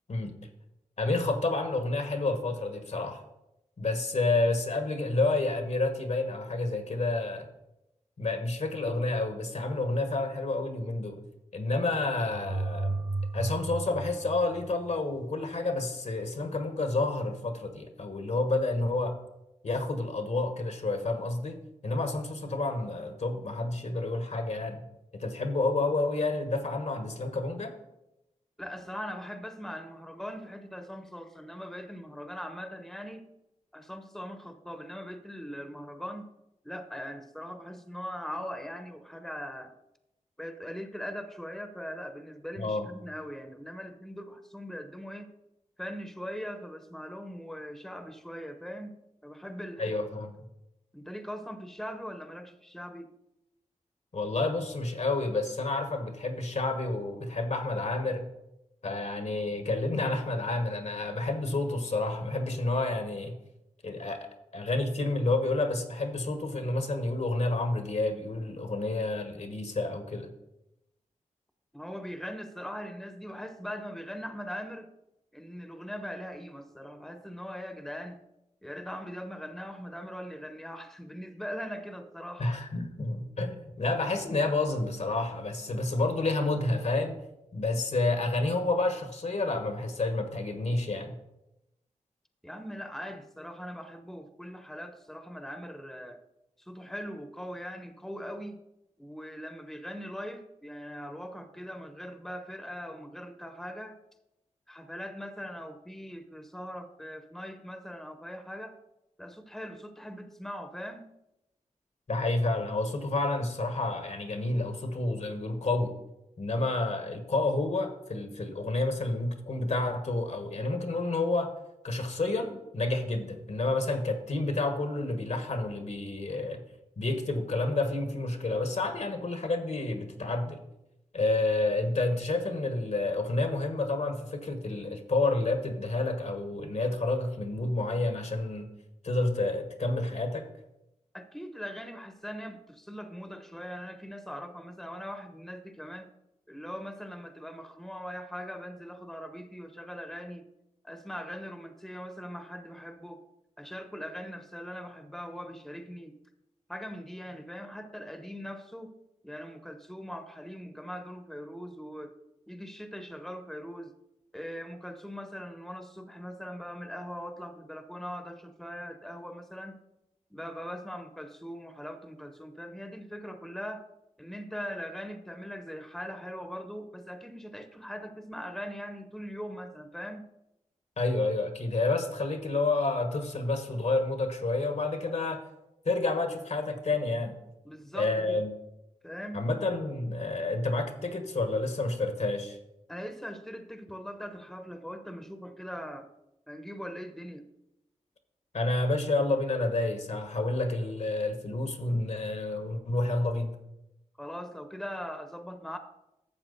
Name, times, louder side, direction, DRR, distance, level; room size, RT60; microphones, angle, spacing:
voice 1, 1.0-3.2 3.8-7.5 8.2-11.2 11.5-13.1 13.3-19.1 19.6-21.6 21.8-24.8 25.1-27.7 42.6-42.9 49.8-50.3 54.1-58.3 58.8-63.4 63.8-64.3 64.5-70.3 82.4-87.2 87.5-91.1 112.1-115.9 116.4-121.5 121.8-126.6 127.0-130.6 131.1-138.7 139.0-140.4 181.0-185.4 185.8-187.3 187.9-188.5 189.3-192.6 198.5-203.5, left 2 dB, 60° left, 7 dB, 1.5 m, -29 dB
sound 1, 12.3-15.2, right 2 dB, 50° right, 1.7 m, -34 dB
voice 2, 28.6-33.3 33.7-36.3 36.6-39.7 40.4-45.3 45.8-50.0 50.9-53.1 71.7-74.9 75.3-78.2 78.6-82.6 92.4-96.2 96.6-98.6 99.0-104.0 104.7-108.8 109.2-111.1 141.1-146.1 146.5-150.5 150.8-153.2 153.6-156.1 156.7-158.9 159.2-162.1 162.5-163.9 164.3-169.8 170.3-173.8 174.2-180.3 187.6-188.4 189.0-189.4 192.9-196.1 196.5-197.5 204.2-205.8, equal, ahead, 8 dB, 1.0 m, -41 dB
12.0 x 7.3 x 4.1 m, 0.89 s
cardioid pair, 50°, 13 cm